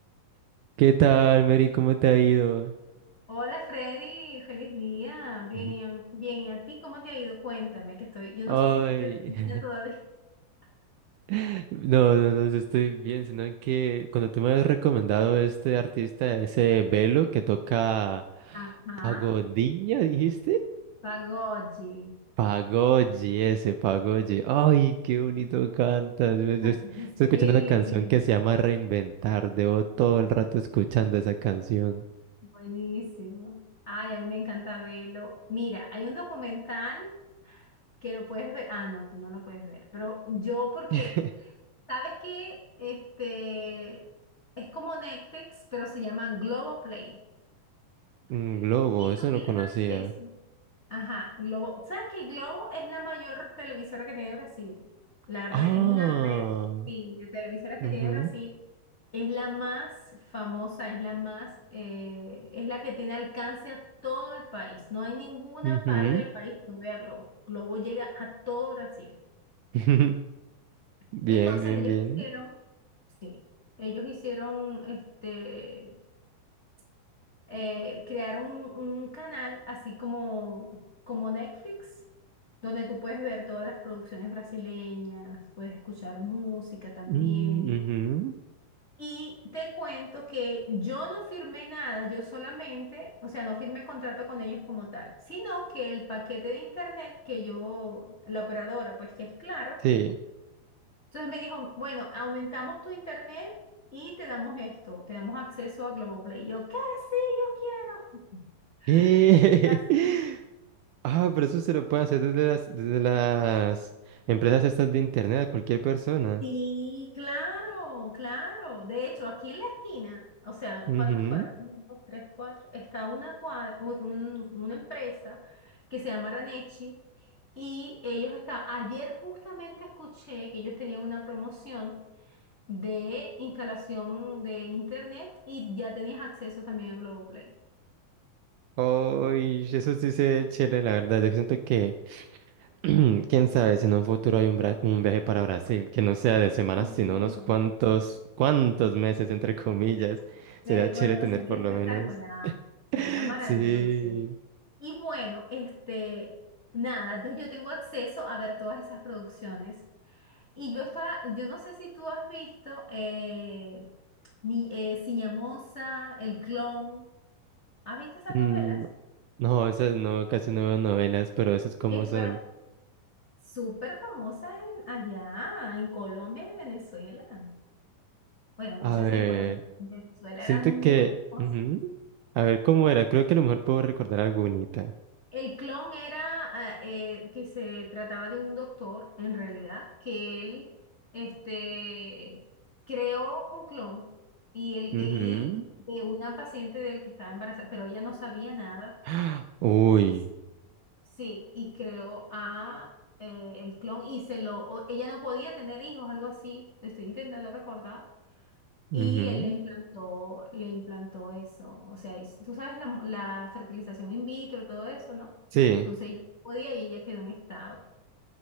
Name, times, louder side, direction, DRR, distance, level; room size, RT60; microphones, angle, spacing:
voice 1, 0.8-2.7 5.6-5.7 8.5-9.6 11.3-18.7 19.0-20.6 22.4-26.8 27.2-32.0 40.9-41.3 48.3-50.1 55.5-56.9 57.8-58.3 65.6-66.2 69.7-70.2 71.1-72.2 87.1-88.3 99.8-100.2 108.9-110.4 111.0-116.4 120.9-121.5 138.8-142.3 142.8-152.1 152.4-152.5 152.9-154.4 168.3-168.9 169.4-172.4 178.8-179.6 180.5-181.1 181.4-181.9 182.4-184.9 194.9-195.6 199.1-200.3 208.9-209.5 215.5-215.9, right 10 dB, 85° right, 9 dB, 1.8 m, -25 dB
voice 2, 3.3-10.0 18.5-19.2 21.0-22.2 26.6-28.1 32.4-33.6 33.9-37.1 37.4-37.7 38.0-41.1 41.9-44.0 44.6-47.2 48.5-48.6 49.0-50.3 50.9-54.8 55.3-56.4 56.9-58.5 59.1-69.1 71.3-72.5 73.2-73.4 73.8-76.0 77.5-81.9 82.6-87.8 89.0-99.8 101.1-103.6 103.9-108.5 108.8-109.3 109.6-109.7 110.0-110.1 116.4-126.9 127.6-132.0 132.3-132.4 132.7-137.4 146.8-147.5 150.2-150.3 150.6-152.6 152.9-154.1 154.8-156.3 156.7-159.8 160.1-163.8 164.4-167.0 167.8-168.8 171.9-172.3 173.5-177.6 178.6-181.0 181.3-181.4 185.3-190.6 191.1-192.4 192.9-194.1 194.5-195.5 195.9-198.9 201.2-202.9 203.2-208.0 208.9-215.3 215.8-216.2 216.4-217.8, left 2 dB, 75° left, -2 dB, 0.6 m, -36 dB
9.6 x 8.0 x 5.6 m, 1.0 s
omnidirectional pair, 4.1 m